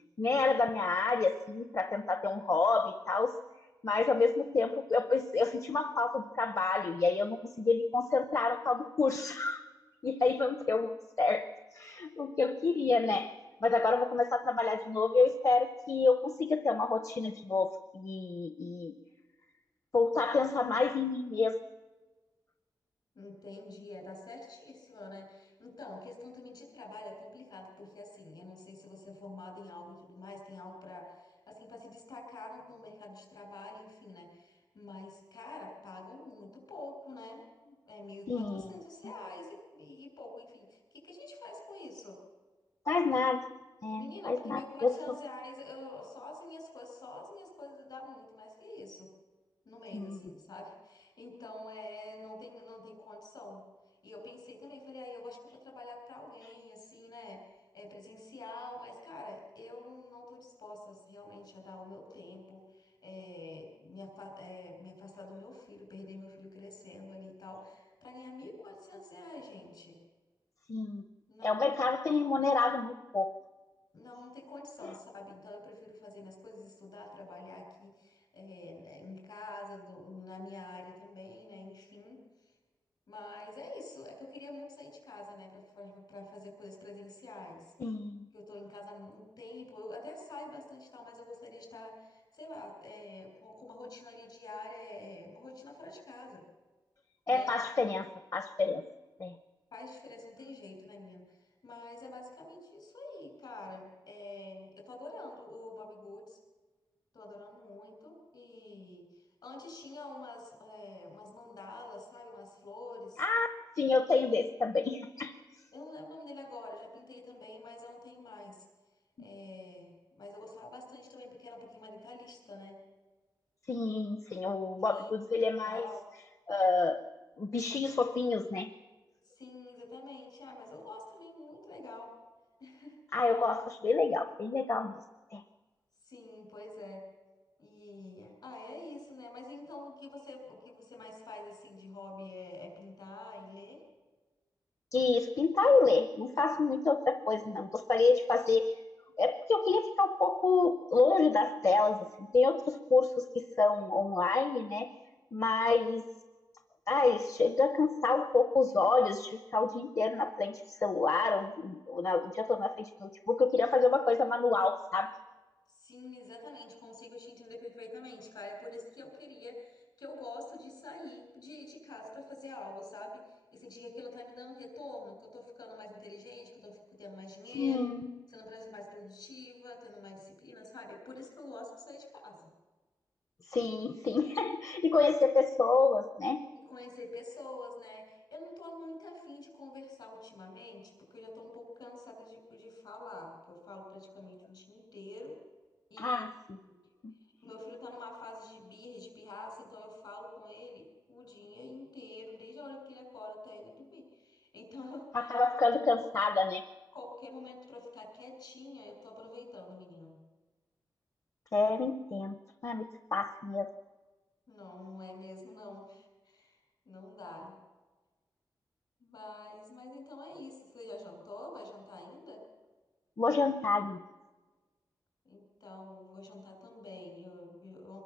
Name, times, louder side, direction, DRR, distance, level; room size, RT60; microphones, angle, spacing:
voice 1, 0.2-3.3 3.8-9.6 10.0-19.0 19.9-21.6 38.3-38.6 42.9-43.5 43.8-44.9 49.9-50.2 70.7-71.0 71.4-73.3 87.8-88.3 97.3-98.8 99.2-99.4 113.2-113.5 113.8-115.4 119.2-119.3 123.7-125.9 126.5-127.0 127.4-128.7 133.1-135.0 135.3-135.4 144.9-148.8 149.2-154.9 155.3-156.0 156.9-165.1 177.5-178.1 183.5-186.4 196.0-196.6 197.0-197.1 205.1-206.7 211.5-212.3 212.6-213.7 223.2-224.0, left 4 dB, 40° left, 9 dB, 0.9 m, -29 dB
voice 2, 23.1-42.2 44.0-49.1 49.7-53.6 54.0-70.0 71.3-71.7 73.9-82.6 83.1-87.7 88.3-96.4 97.3-97.6 99.7-106.4 107.1-113.2 115.7-118.6 119.2-122.8 124.5-125.2 125.6-126.0 129.2-132.2 132.6-133.0 136.0-137.1 137.6-143.8 165.7-177.9 178.3-182.5 186.7-195.4 195.9-196.3 196.6-196.9 197.4-205.4 205.9-206.0 206.9-210.2 214.5-217.6 219.0-222.4 225.3-228.0, left 2 dB, 65° left, 2 dB, 7.4 m, -48 dB
25.0 x 22.0 x 7.4 m, 1.3 s
wide cardioid pair, 170°, 8 cm